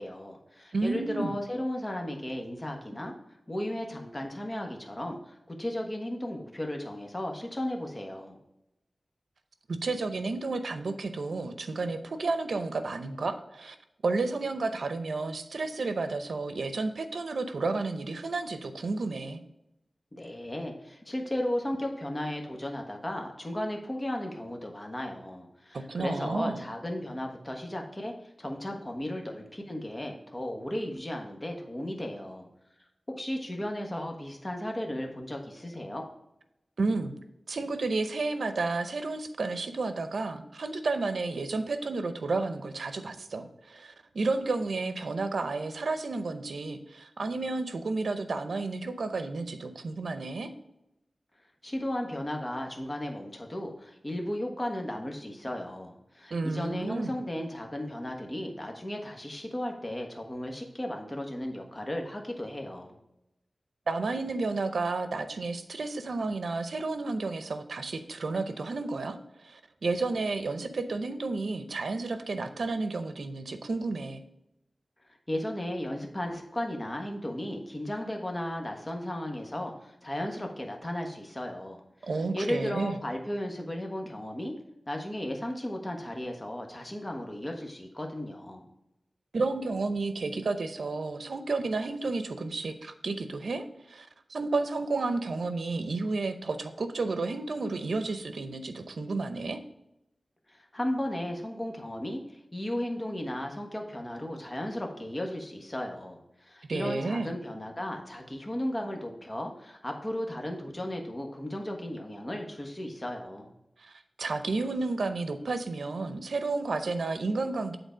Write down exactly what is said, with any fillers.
해요. 예를 들어 음. 새로운 사람에게 인사하기나 모임에 잠깐 참여하기처럼 구체적인 행동 목표를 정해서 실천해 보세요. 구체적인 행동을 반복해도 중간에 포기하는 경우가 많은가? 원래 성향과 다르면 스트레스를 받아서 예전 패턴으로 돌아가는 일이 흔한지도 궁금해. 네, 실제로 성격 변화에 도전하다가 중간에 포기하는 경우도 많아요. 그래서 그렇구나. 작은 변화부터 시작해 점차 범위를 넓히는 게 더 오래 유지하는 데 도움이 돼요. 혹시 주변에서 비슷한 사례를 본 적 있으세요? 음, 친구들이 새해마다 새로운 습관을 시도하다가 한두 달 만에 예전 패턴으로 돌아가는 걸 자주 봤어. 이런 경우에 변화가 아예 사라지는 건지 아니면 조금이라도 남아있는 효과가 있는지도 궁금하네. 시도한 변화가 중간에 멈춰도 일부 효과는 남을 수 있어요. 이전에 음, 형성된 작은 변화들이 나중에 다시 시도할 때 적응을 쉽게 만들어주는 역할을 하기도 해요. 남아있는 변화가 나중에 스트레스 상황이나 새로운 환경에서 다시 드러나기도 하는 거야? 예전에 연습했던 행동이 자연스럽게 나타나는 경우도 있는지 궁금해. 예전에 연습한 습관이나 행동이 긴장되거나 낯선 상황에서 자연스럽게 나타날 수 있어요. 어, 예를 들어 그래. 발표 연습을 해본 경험이 나중에 예상치 못한 자리에서 자신감으로 이어질 수 있거든요. 그런 경험이 계기가 돼서 성격이나 행동이 조금씩 바뀌기도 해? 한 번 성공한 경험이 이후에 더 적극적으로 행동으로 이어질 수도 있는지도 궁금하네. 한 번의 성공 경험이 이후 행동이나 성격 변화로 자연스럽게 이어질 수 있어요. 이런 그래. 작은 변화가 자기 효능감을 높여 앞으로 다른 도전에도 긍정적인 영향을 줄 수 있어요. 자기 효능감이 높아지면 새로운 과제나 인간관계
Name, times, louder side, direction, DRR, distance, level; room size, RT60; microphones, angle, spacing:
voice 1, 0.0-3.1 3.5-8.4 20.1-32.5 33.1-36.0 51.6-63.0 75.3-84.6 84.9-88.6 100.5-113.5, left 1 dB, 25° left, 2 dB, 1.4 m, -35 dB
voice 2, 0.7-1.4 9.7-13.8 14.0-19.4 25.7-26.6 36.8-37.1 37.5-50.5 56.3-57.2 63.9-69.2 69.4-74.2 82.0-83.0 89.3-99.6 106.7-107.3 113.8-117.8, right 3 dB, 90° right, 9 dB, 0.7 m, -31 dB
8.1 x 4.0 x 5.0 m, 0.87 s
wide cardioid pair, 85°, 0 cm